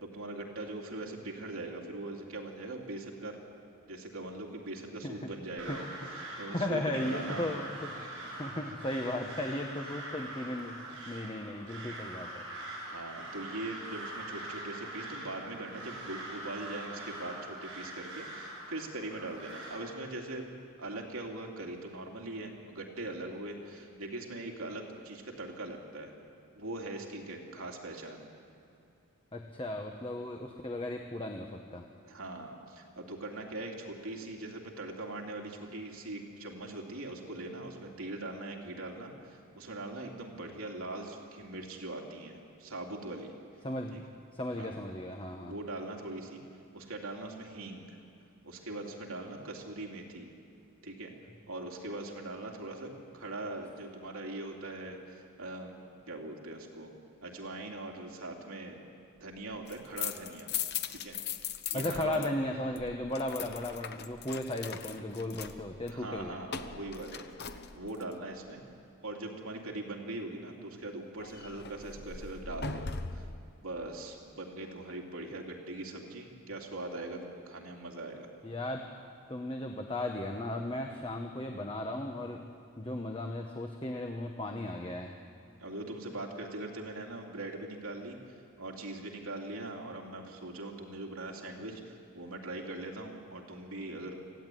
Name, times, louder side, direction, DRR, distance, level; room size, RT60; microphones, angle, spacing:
voice 1, 0.0-3.4 3.9-5.9 6.4-7.6 8.0-8.1 12.9-20.5 20.8-26.1 26.5-28.2 32.1-43.3 43.9-44.0 44.5-44.8 45.4-46.4 46.7-47.9 48.4-50.3 50.8-51.1 51.5-55.7 56.1-56.9 57.2-58.8 59.2-60.5 60.9-61.2 61.7-62.3 65.9-68.6 69.0-73.3 73.6-78.3 85.6-94.2, right 2 dB, 75° right, 1 dB, 2.9 m, -41 dB
Crow, 5.6-19.7, right 1 dB, 60° right, 8.0 m, -43 dB
voice 2, 6.5-7.9 8.4-12.4 29.3-31.8 43.6-43.9 44.3-45.5 61.7-66.4 78.4-78.8 79.3-82.4 82.8-85.1, left 1 dB, 25° left, 3 dB, 1.2 m, -36 dB
sound 1, 59.5-62.3 62.5-68.1 71.2-73.4, left 7 dB, 50° left, 0.9 m, -40 dB
25.0 x 16.0 x 9.2 m, 2.5 s
head